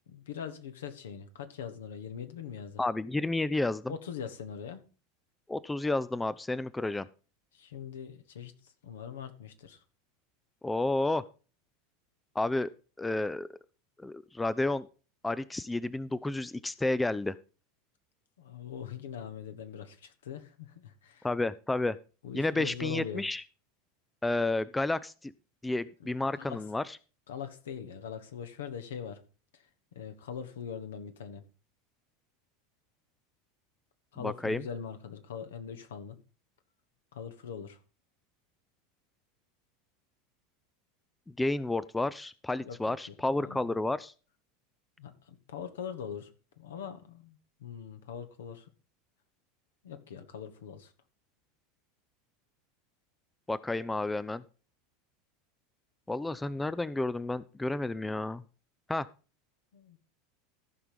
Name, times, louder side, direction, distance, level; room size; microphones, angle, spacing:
voice 1, 0.1-2.8 3.9-4.8 7.5-8.5 8.8-9.8 18.4-21.3 22.2-23.3 26.4-26.6 27.3-29.2 29.5-29.6 29.9-31.4 34.1-36.2 37.1-37.8 42.6-43.6 45.0-48.7 49.8-50.9 59.7-60.0, left 7 dB, 65° left, 1.4 m, -42 dB
voice 2, 2.8-3.9 5.5-7.1 10.6-11.2 12.4-12.7 13.0-13.5 14.0-14.9 15.2-17.3 21.2-22.0 22.3-23.4 24.2-25.3 25.6-27.0 34.2-34.6 41.4-44.1 53.5-54.4 56.1-58.4 58.9-59.1, left 2 dB, 10° left, 0.5 m, -31 dB
14.5 x 5.9 x 5.1 m
figure-of-eight pair, 80°, 0 cm